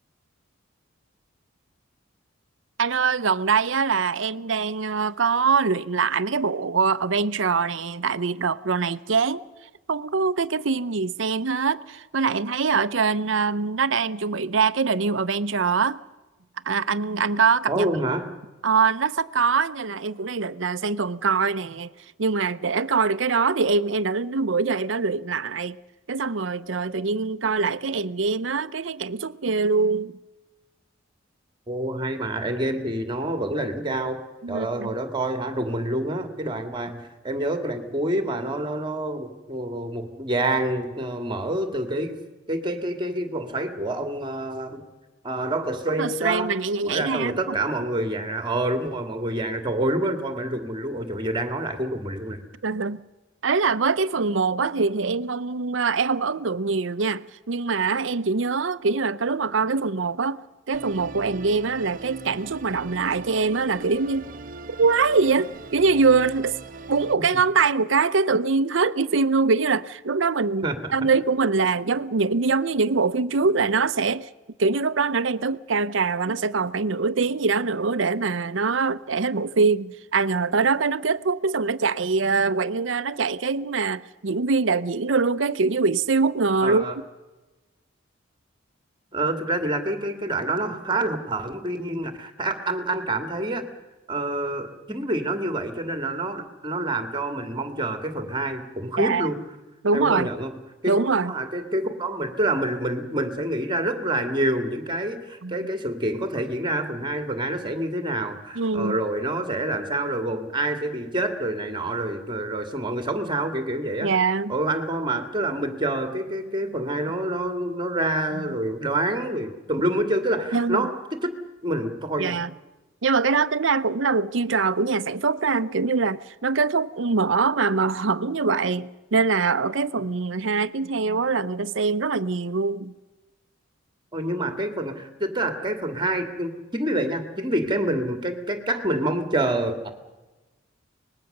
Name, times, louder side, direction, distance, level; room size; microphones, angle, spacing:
voice 1, 2.8-9.4 9.9-16.0 16.7-17.9 18.6-21.9 22.2-25.8 26.1-30.1 34.4-34.9 46.0-47.6 52.6-53.0 53.4-64.3 64.8-66.6 66.9-74.3 74.6-86.9 99.0-99.3 99.8-100.3 100.9-101.3 105.4-105.5 108.6-109.0 114.0-114.5 118.3-118.5 120.5-120.9 122.2-122.5 123.0-132.9, right 4 dB, 70° right, 0.7 m, -23 dB
voice 2, 17.7-18.3 31.7-42.2 42.5-44.8 45.2-46.5 46.8-52.4 70.6-70.9 86.6-87.0 89.1-93.7 94.1-99.4 99.9-100.5 100.8-114.1 114.5-121.4 121.6-122.4 134.1-139.9, right 1 dB, 25° right, 2.1 m, -27 dB
Musical instrument, 60.7-67.1, right 3 dB, 45° right, 1.1 m, -40 dB
24.0 x 20.0 x 6.7 m
head